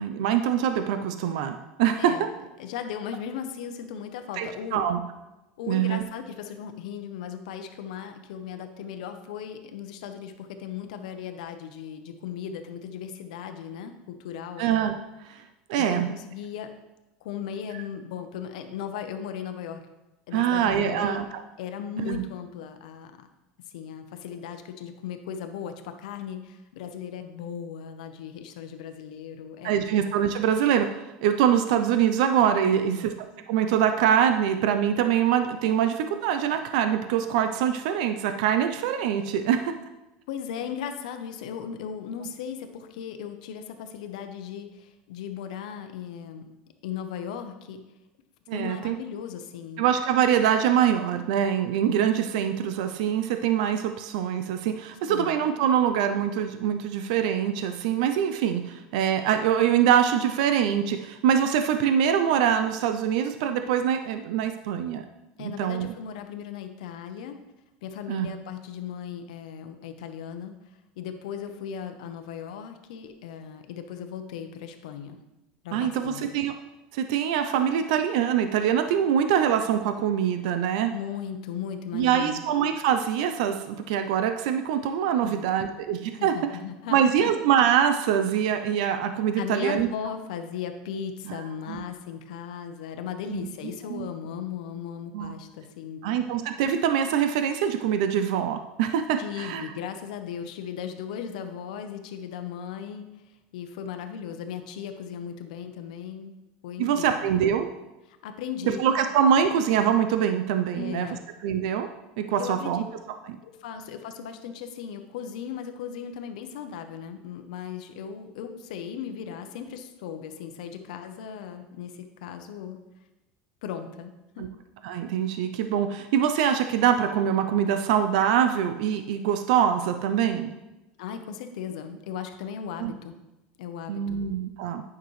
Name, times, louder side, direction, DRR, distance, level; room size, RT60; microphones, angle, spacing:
voice 1, 0.0-2.1 4.4-5.0 5.7-6.0 14.6-14.9 15.3-15.4 15.7-16.1 20.3-21.4 22.1-22.2 29.6-30.9 31.2-33.1 33.5-39.7 48.5-49.0 49.8-65.1 65.4-65.9 68.1-68.3 75.7-76.5 76.9-80.9 81.9-86.3 86.9-89.9 91.3-91.4 91.7-91.8 93.3-93.5 93.9-94.1 95.1-95.4 96.0-99.7 106.8-107.7 108.8-111.2 111.4-111.9 112.2-112.8 124.4-124.5 124.8-130.5 132.8-132.9 133.9-134.8, right 9 dB, 80° right, 8 dB, 0.5 m, -24 dB
voice 2, 2.0-2.3 2.6-4.8 5.6-14.7 15.8-16.7 17.2-19.8 20.3-21.2 21.6-23.1 23.7-29.8 32.6-33.1 40.3-46.5 46.8-47.8 48.5-49.8 55.1-55.4 65.4-67.4 67.8-70.6 71.0-75.2 75.6-76.3 80.9-82.4 85.2-85.5 86.2-87.3 89.4-96.0 99.2-103.1 103.5-106.3 106.6-107.2 108.1-108.8 110.7-111.2 112.4-112.8 113.4-122.8 123.6-124.5 131.0-133.1 133.6-134.2, left 8 dB, 90° left, 7 dB, 0.7 m, -37 dB
9.5 x 5.9 x 3.2 m, 0.98 s
supercardioid pair, 140°, 4 cm